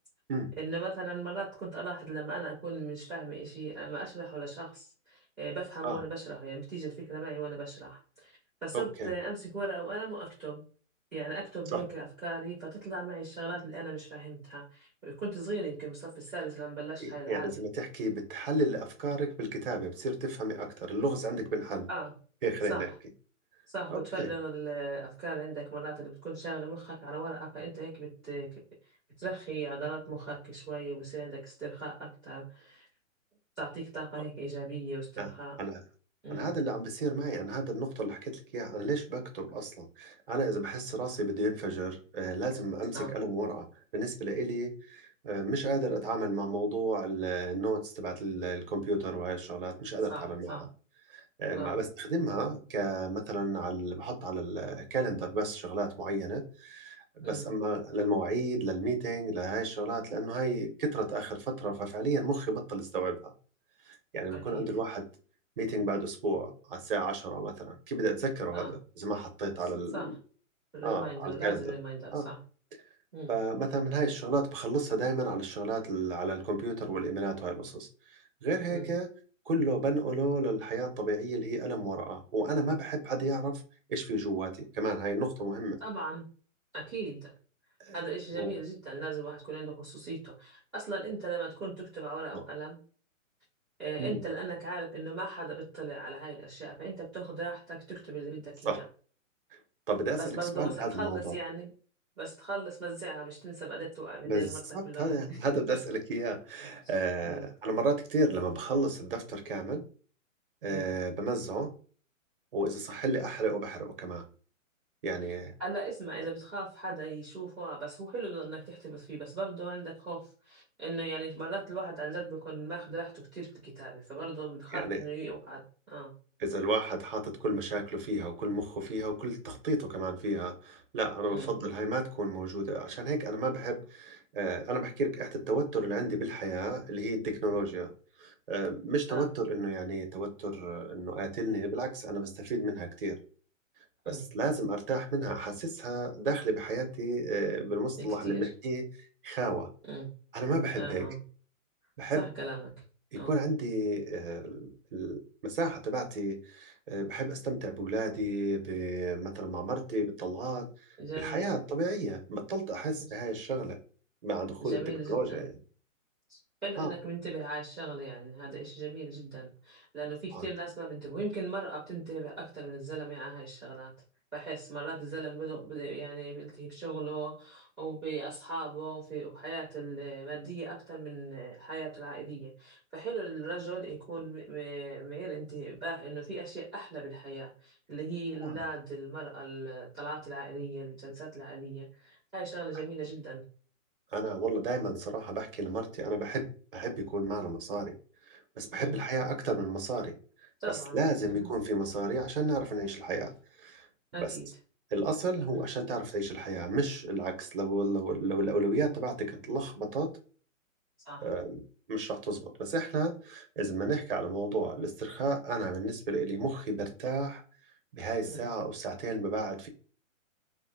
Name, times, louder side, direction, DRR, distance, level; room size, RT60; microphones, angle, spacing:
voice 1, 0.6-8.3 8.6-10.6 11.1-17.5 21.9-22.1 22.7-22.8 23.7-28.5 29.2-32.9 33.6-35.6 36.2-36.5 42.9-43.1 50.1-50.6 51.5-51.8 57.2-57.4 64.3-64.7 68.5-68.7 69.9-70.1 70.7-72.4 73.1-73.3 78.7-78.9 85.8-86.2 86.7-87.3 87.9-92.8 93.8-98.8 100.2-101.7 102.2-105.4 106.8-107.0 107.2-107.4 110.7-110.8 115.6-125.6 125.9-126.1 131.3-131.5 139.1-139.3 144.0-144.2 148.2-148.5 149.9-150.1 150.7-151.2 152.1-152.7 153.1-153.3 161.0-161.5 164.6-165.4 166.3-173.9 174.3-193.4 198.8-199.0 200.6-201.5 204.1-204.5 211.0-211.3 218.3-218.4, right 3 dB, ahead, -20 dB, 0.5 m, -38 dB
voice 2, 8.7-9.1 11.7-11.8 17.0-21.9 22.4-22.9 23.9-24.3 35.2-35.3 35.6-35.8 36.3-43.7 43.9-50.7 51.1-63.3 63.9-65.0 65.6-70.1 70.8-71.7 72.1-72.3 73.3-79.1 79.5-83.6 83.9-85.8 87.8-87.9 88.3-88.5 92.3-92.4 94.0-94.2 98.6-98.8 99.9-101.3 104.2-109.8 110.6-111.7 112.5-114.2 115.0-115.5 124.7-125.0 126.4-137.9 138.2-143.2 144.1-148.9 149.2-149.7 150.3-151.1 152.0-152.3 153.1-160.7 161.2-163.8 164.2-164.8 165.1-165.6 166.8-166.9 170.3-170.5 188.4-188.6 194.1-196.5 196.7-198.0 198.3-200.2 200.7-203.3 203.6-203.9 204.2-204.4 204.9-210.1 211.2-211.6 211.9-217.4 217.9-219.7, right 2 dB, 40° right, 6 dB, 0.7 m, -32 dB
2.9 x 2.5 x 2.5 m, 0.39 s
hypercardioid pair, 165°, 40 cm